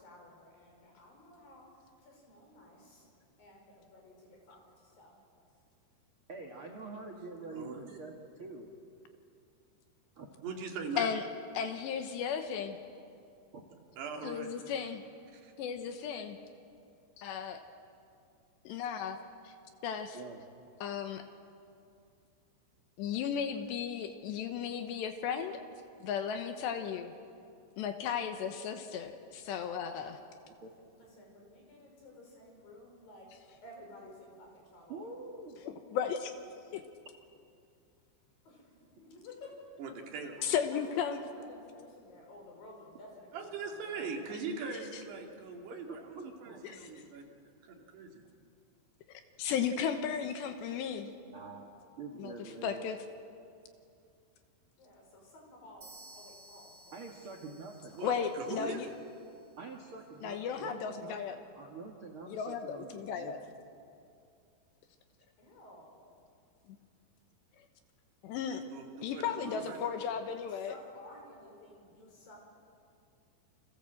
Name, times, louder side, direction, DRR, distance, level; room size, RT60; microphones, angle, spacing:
voice 1, 0.0-3.1 3.4-4.6 5.0-5.2 14.2-14.4 29.6-30.3 30.9-33.3 33.6-35.1 38.5-39.6 40.4-44.1 51.9-52.2 52.5-52.7 54.8-57.2 57.9-58.0 65.4-66.0 69.3-69.6 69.8-72.4, left 1 dB, 50° left, 0 dB, 7.1 m, -54 dB
voice 2, 6.3-8.7 10.2-10.3 13.5-13.6 20.1-20.4 30.6-30.7 34.9-35.7 45.9-46.7 51.2-52.8 56.9-58.0 59.6-61.3 61.5-63.6, right 3 dB, 85° right, 3 dB, 1.1 m, -46 dB
voice 3, 7.5-8.0 10.4-11.1 14.0-14.5 15.3-15.5 39.8-40.4 43.3-47.2 47.9-48.1 57.9-58.8 68.4-69.9, right 4 dB, 65° right, 1 dB, 4.4 m, -41 dB
voice 4, 11.5-12.8 14.2-15.0 15.6-16.4 17.2-17.6 18.7-19.2 19.4-19.5 19.8-20.2 20.8-21.2 23.0-25.6 26.0-27.1 27.8-30.1 35.6-36.8 40.4-41.2 46.6-47.0 49.4-51.1 52.2-52.3 52.6-53.0 58.0-58.9 60.2-61.4 62.3-63.4 68.2-68.6 69.0-70.7, left 7 dB, 75° left, 7 dB, 3.0 m, -35 dB
sound 1, 55.8-59.6, right 2 dB, 25° right, 2.7 m, -57 dB
29.0 x 26.0 x 7.8 m, 2.5 s
omnidirectional pair, 5.5 m